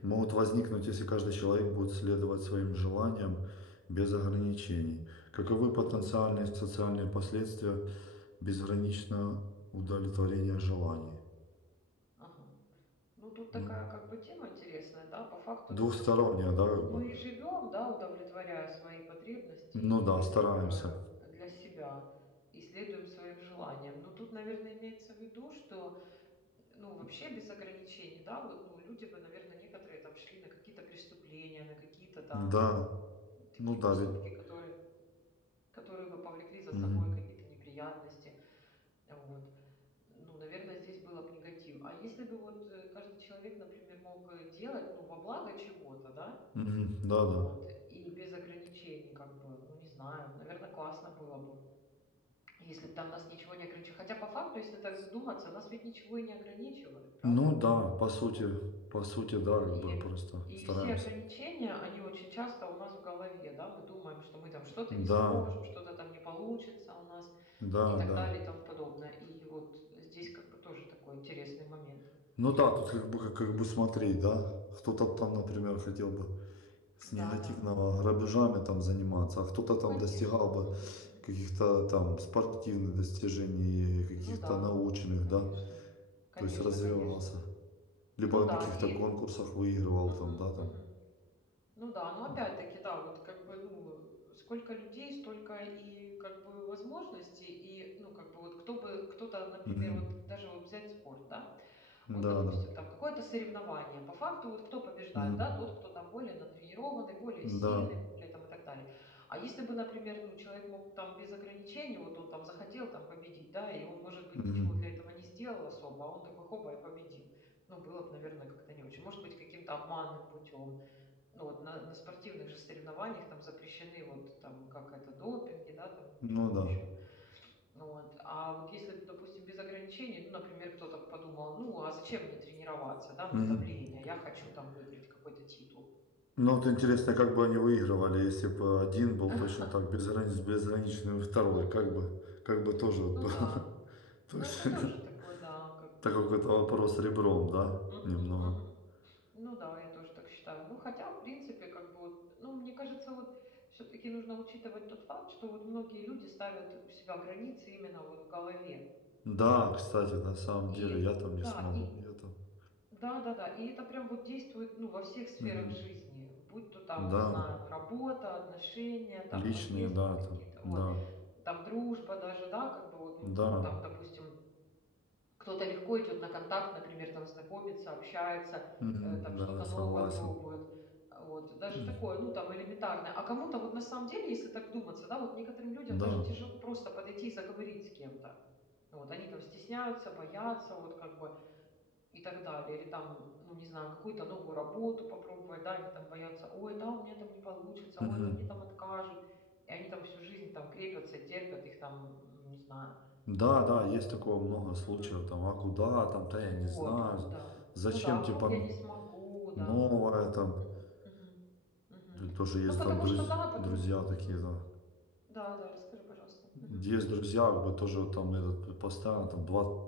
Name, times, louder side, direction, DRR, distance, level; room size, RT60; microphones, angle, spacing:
voice 1, 0.0-9.4 9.7-11.2 13.5-13.7 15.7-17.0 19.7-20.9 32.3-32.9 33.6-34.1 36.7-37.0 46.5-47.5 57.2-58.6 58.9-60.9 64.9-65.4 67.6-68.3 72.4-74.5 74.8-76.3 77.0-85.9 86.4-87.4 88.2-90.7 99.7-100.0 102.1-102.6 105.2-105.4 107.4-107.9 114.3-114.7 126.2-126.8 133.3-133.7 136.4-142.1 142.5-143.5 144.3-144.9 146.0-147.8 148.0-148.6 159.3-162.3 165.4-165.7 167.0-167.3 169.3-171.0 173.2-173.7 178.8-180.1 181.8-181.9 185.9-186.3 198.0-198.4 203.3-207.2 207.8-208.6 209.6-210.6 212.2-213.2 213.6-214.6 216.5-219.7, left 3 dB, 70° left, 7 dB, 0.6 m, -32 dB
voice 2, 12.2-12.5 13.2-15.9 16.3-16.5 16.9-20.2 20.6-22.1 22.5-26.2 26.7-32.7 33.4-34.0 34.5-34.8 35.7-37.1 37.4-38.8 39.1-39.5 40.1-46.4 47.3-47.6 47.9-51.6 52.6-57.4 58.3-58.5 59.7-60.0 60.5-67.7 68.0-72.0 73.5-74.1 77.0-77.6 79.9-80.5 80.8-81.3 84.2-84.7 85.3-85.8 86.3-87.1 88.3-88.9 90.1-90.9 91.8-121.0 121.3-126.2 126.5-135.8 139.3-139.7 141.5-141.6 141.9-142.0 143.2-143.6 144.3-146.1 147.9-148.8 149.0-152.1 152.4-158.8 160.7-161.0 161.3-161.9 162.9-169.9 170.5-171.1 171.5-174.3 175.4-178.6 179.0-179.3 179.6-180.8 181.1-188.3 188.9-191.6 192.1-199.4 199.7-202.9 205.0-205.2 206.5-210.0 211.0-211.4 211.9-212.2 212.6-214.4 215.3-216.9, left 1 dB, 15° left, -1 dB, 2.2 m, -45 dB
19.5 x 7.8 x 2.3 m, 1.4 s
head